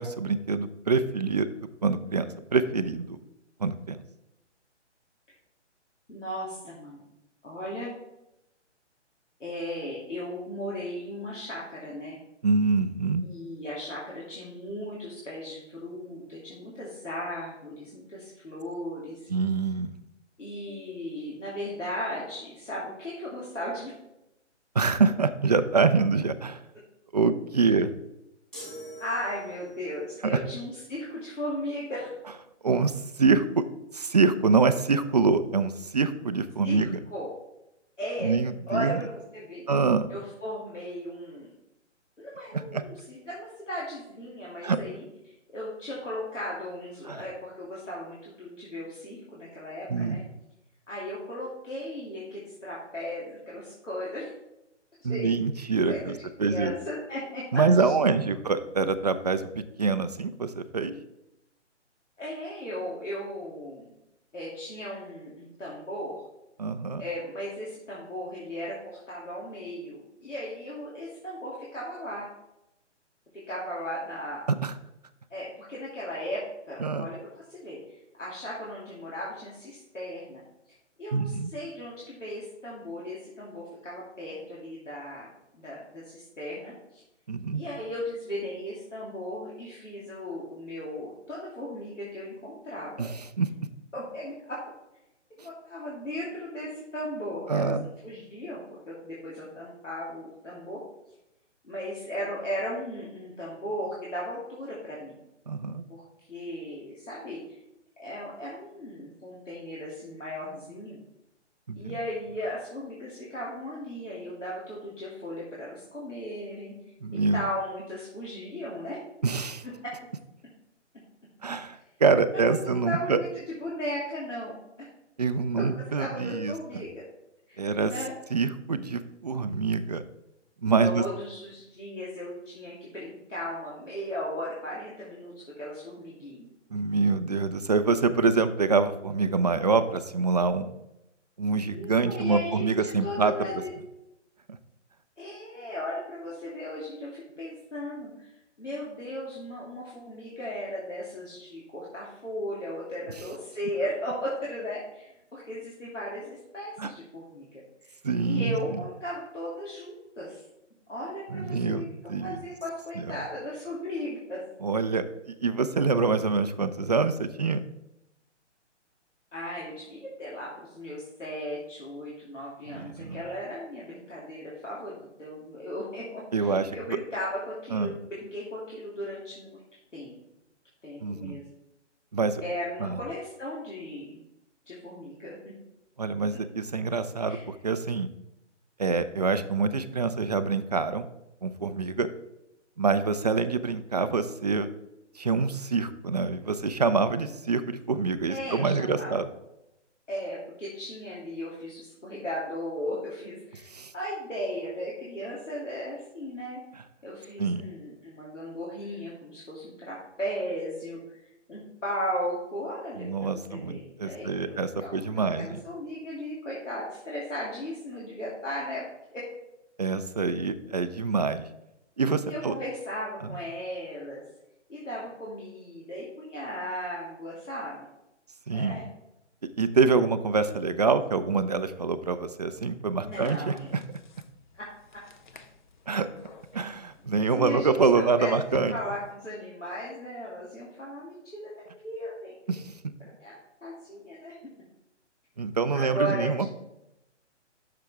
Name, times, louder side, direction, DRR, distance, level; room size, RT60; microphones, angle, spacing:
voice 1, 0.0-1.5 1.8-3.2 3.6-4.0 12.4-13.3 19.3-20.0 24.7-26.6 27.1-27.9 30.2-30.4 32.6-33.6 33.9-37.0 38.2-39.0 39.7-40.1 42.5-42.8 44.6-44.8 47.1-47.2 49.9-50.2 55.0-56.1 56.4-56.7 57.5-60.9 66.6-67.0 74.6-74.7 76.8-77.1 81.1-81.5 87.3-87.6 93.0-93.5 97.5-97.9 105.5-105.8 111.7-111.9 117.0-117.5 119.2-119.6 121.4-123.2 125.2-126.8 127.6-127.9 128.3-130.0 130.6-131.0 136.7-140.8 141.4-143.3 156.8-156.9 158.0-158.8 161.3-162.4 163.0-163.1 164.6-167.6 172.7-173.2 176.3-177.0 177.7-177.9 181.0-181.4 182.1-182.4 182.8-183.0 186.0-188.1 188.8-191.1 191.4-192.1 192.8-194.7 195.2-199.3 203.7-203.9 207.4-207.6 213.0-215.6 219.8-221.5 222.0-222.5 228.5-228.8 229.6-233.8 235.9-236.1 236.5-238.8 242.5-242.7 245.4-246.5, right 4 dB, 35° right, 11 dB, 0.4 m, -25 dB
voice 2, 6.1-7.1 7.4-7.9 9.4-12.2 13.2-19.2 20.4-23.9 27.6-27.7 29.0-32.1 36.6-37.3 38.0-38.3 38.7-39.6 40.1-41.5 42.2-45.0 45.5-50.2 50.9-54.3 55.1-56.1 56.4-57.9 62.2-63.9 64.3-66.2 67.0-72.3 73.3-74.4 75.3-80.4 81.0-85.3 85.5-87.0 87.5-93.1 93.9-94.6 95.4-100.8 101.6-105.2 105.9-106.0 106.3-107.6 108.0-111.0 111.7-116.7 117.3-119.0 119.8-119.9 122.3-124.5 124.8-124.9 125.6-125.7 126.0-127.0 127.5-127.6 127.9-128.1 130.8-136.5 141.7-143.7 145.2-148.3 148.6-160.4 160.9-164.4 169.3-179.6 179.9-180.2 180.8-181.5 182.4-184.2 184.7-185.4 187.3-187.4 198.3-199.2 200.1-203.7 203.9-206.6 207.0-211.2 211.5-218.8 219.1-219.2 222.3-224.2 224.7-227.9 228.5-228.9 229.9-230.0 230.5-230.6 233.0-233.7 234.6-234.7 236.5-236.7 237.3-238.3 238.7-242.3 243.2-243.4 243.6-244.4 245.7-246.5, equal, 85° left, -6 dB, 2.6 m, -36 dB
sound 1, 28.5-29.9, right 1 dB, ahead, 3.0 m, -43 dB
sound 2, 233.1-239.4, left 5 dB, 40° left, 0.7 m, -49 dB
9.6 x 6.7 x 3.5 m, 0.90 s
figure-of-eight pair, 140°, 36 cm